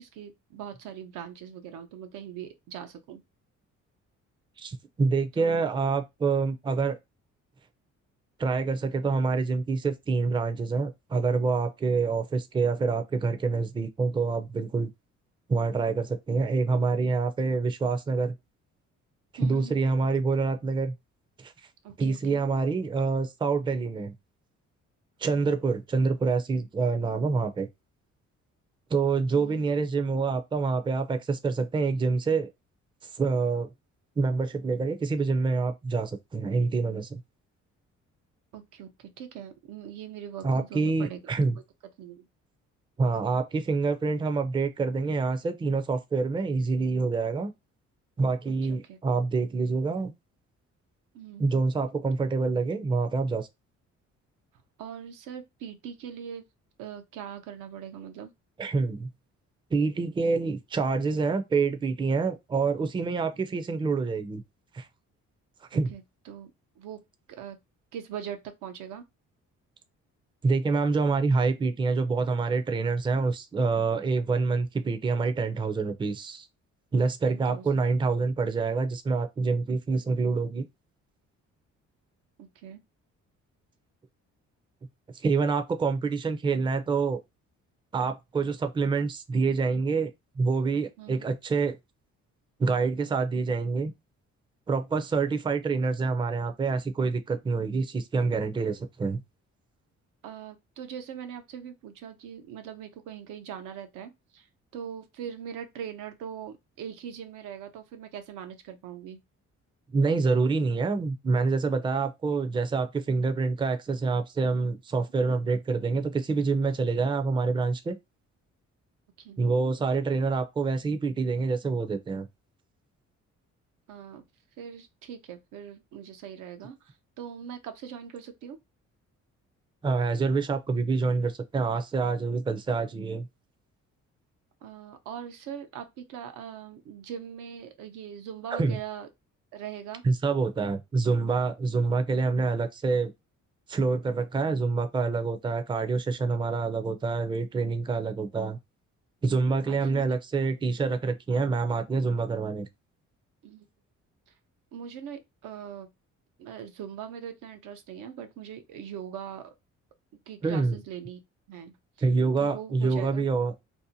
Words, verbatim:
इसकी बहुत सारी ब्रांचेस वगैरह हो तो मैं कहीं भी जा सकूँ? देखिए, आप अ, अगर ट्राई कर सके तो हमारी जिम की सिर्फ तीन ब्रांचेस हैं। अगर वो आपके ऑफिस के या फिर आपके घर के नज़दीक हो तो आप बिल्कुल वहाँ ट्राई कर सकती हैं। एक हमारी यहाँ पे विश्वास नगर, हुँ, हुँ। दूसरी हमारी भोलानाथ नगर, ओके, तीसरी ओके। हमारी अ, साउथ दिल्ली में चंद्रपुर चंद्रपुर ऐसी अ, नाम है वहाँ पे। तो जो भी हुँ, नियरेस्ट जिम होगा आपका वहाँ पे आप एक्सेस कर सकते हैं एक जिम से, मेंबरशिप लेकर के किसी भी जिम में आप जा सकते हैं इन तीनों में से। ओके, ओके, ठीक है। उम, ये मेरे वर्कआउट ज़ोन आपकी में पड़ेगा तो कोई दिक्कत नहीं है। हाँ, आपकी फिंगरप्रिंट हम अपडेट कर देंगे यहाँ से, तीनों सॉफ्टवेयर में इजीली हो जाएगा। बाकी ओके, ओके। आप देख लीजिएगा, हुँ। जोन सा आपको कंफर्टेबल लगे वहाँ पे आप जा सकते और सर पीटी के लिए अ, क्या करना पड़ेगा मतलब? हैं। पीटी के चार्जेस हैं, पेड पीटी हैं, और उसी में ही आपकी फीस इंक्लूड हो जाएगी। ओके, तो वो अ, किस बजट तक पहुँचेगा? देखिए मैम, जो हमारी हाई पीटी हैं, जो बहुत हमारे ट्रेनर्स हैं, उस अ, एक वन मंथ की पीटी हमारी टेन थाउजेंड रुपीज लेस करके आपको टेन थाउज़ेंड। नाइन थाउजेंड पड़ जाएगा, जिसमें आपकी जिम की फीस इंक्लूड होगी। ओके। इवन आपको कंपटीशन खेलना है तो आपको जो सप्लीमेंट्स दिए जाएंगे वो भी हुँ, एक अच्छे गाइड के साथ दिए जाएंगे। प्रॉपर सर्टिफाइड ट्रेनर्स हैं हमारे यहाँ पे, ऐसी कोई दिक्कत नहीं होगी, इस चीज़ की हम गारंटी दे सकते हैं। अ, तो जैसे मैंने आपसे भी पूछा कि मतलब मेरे को कहीं-कहीं जाना रहता है, तो फिर मेरा ट्रेनर तो एक ही जिम में रहेगा, तो फिर मैं कैसे मैनेज कर पाऊँगी? नहीं, ज़रूरी नहीं है। मैंने जैसे बताया आपको, जैसे आपके फिंगरप्रिंट का एक्सेस यहाँ से हम सॉफ्टवेयर में अपडेट कर देंगे, तो किसी भी जिम में चले जाएं आप हमारे ब्रांच के, ओके। वो सारे ट्रेनर आपको वैसे ही पीटी देंगे जैसे वो देते हैं। अ, फिर ठीक है, फिर मुझे सही रहेगा। तो मैं कब से जॉइन कर सकती हूँ? एज योर विश, आप कभी भी ज्वाइन कर सकते हैं, आज से आ जाइए, कल से आ जाइए। अ, और सर आपकी क्ला अ, जिम में ये ज़ुम्बा वगैरह रहेगा? सब होता है। जुम्बा जुम्बा के लिए हमने अलग से फ्लोर कर रखा है, जुम्बा का अलग होता है, कार्डियो सेशन हमारा अलग होता है, वेट ट्रेनिंग का अलग होता है। जुम्बा के लिए हमने एक्चुअली अलग से टीचर रख रखी है, मैम आती है जुम्बा करवाने। मुझे ना अ, अ, ज़ुम्बा में तो इतना इंटरेस्ट नहीं है, बट मुझे योगा की हम्म क्लासेस लेनी है, तो योगा तो वो हो योगा जाएगा? भी हो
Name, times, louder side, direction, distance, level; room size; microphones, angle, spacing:
voice 1, 0.0-3.2 5.4-5.7 19.4-19.7 21.8-22.4 29.3-29.7 38.5-41.2 42.0-42.3 48.5-49.0 51.1-51.5 54.8-56.4 56.8-58.3 65.9-66.5 66.8-67.0 67.3-67.6 67.9-69.0 77.2-77.7 82.4-82.8 91.0-91.3 100.2-104.5 104.7-109.2 119.2-119.4 123.9-124.2 124.6-128.6 134.6-139.1 139.5-140.0 149.7-150.1 153.4-153.7 154.3-154.4 154.7-155.9 156.4-159.5 160.3-161.2 161.5-162.1 162.4-163.3, right 9 dB, 90° right, 0.6 m, -41 dB
voice 2, 4.6-7.0 8.4-14.9 15.5-18.3 19.4-20.9 21.4-21.5 22.0-24.1 25.2-27.7 28.9-32.5 33.1-33.7 34.2-37.2 40.4-41.5 43.0-47.5 48.2-50.1 51.4-53.5 58.6-59.1 59.7-64.4 64.7-64.9 65.7-65.9 70.4-76.5 76.9-80.6 85.1-87.2 87.9-90.1 90.4-91.8 92.6-93.9 94.7-99.2 109.9-118.0 119.4-122.3 129.8-133.3 138.5-138.8 140.0-143.1 143.7-148.6 149.2-152.7 160.4-160.8 162.0-163.5, right 4 dB, 15° right, 0.4 m, -26 dB
2.6 x 2.1 x 2.7 m
cardioid pair, 90°, 30 cm